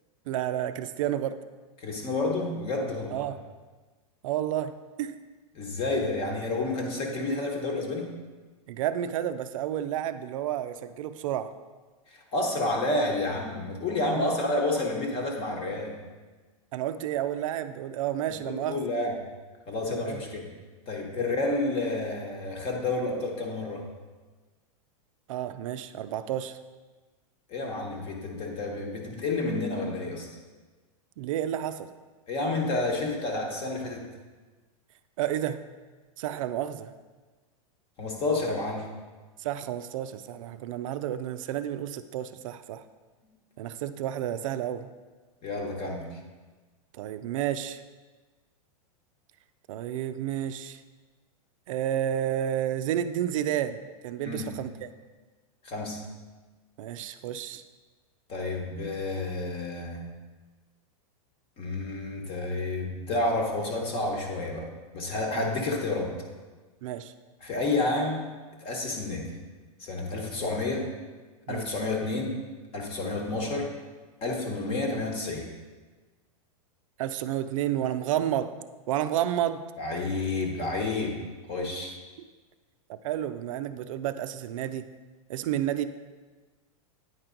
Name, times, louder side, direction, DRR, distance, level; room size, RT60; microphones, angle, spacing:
voice 1, 0.3-1.4 3.1-3.4 4.2-5.2 8.7-11.5 14.1-14.3 16.7-18.8 19.9-20.2 21.2-21.3 25.3-26.6 31.2-31.9 35.2-35.6 36.2-36.9 39.4-42.8 43.6-44.9 46.9-47.8 49.7-50.8 51.7-54.9 56.8-57.6 65.3-65.4 66.8-67.1 71.5-71.7 77.0-78.5 78.9-79.6 82.9-84.9 85.3-85.8, right 11 dB, 60° right, 11 dB, 0.4 m, -31 dB
voice 2, 1.8-3.3 5.5-8.1 12.1-16.0 18.4-19.1 19.7-20.4 20.9-23.9 27.5-30.3 32.3-34.0 38.0-38.9 45.4-46.2 54.2-54.5 55.6-56.0 58.3-60.1 61.6-66.1 67.4-68.3 68.6-69.3 69.8-70.9 71.5-72.4 72.7-73.7 74.2-75.5 79.8-81.2 81.5-82.0, left 2 dB, 30° left, 1 dB, 1.1 m, -30 dB
9.4 x 4.5 x 3.8 m, 1.3 s
supercardioid pair, 150°, 19 cm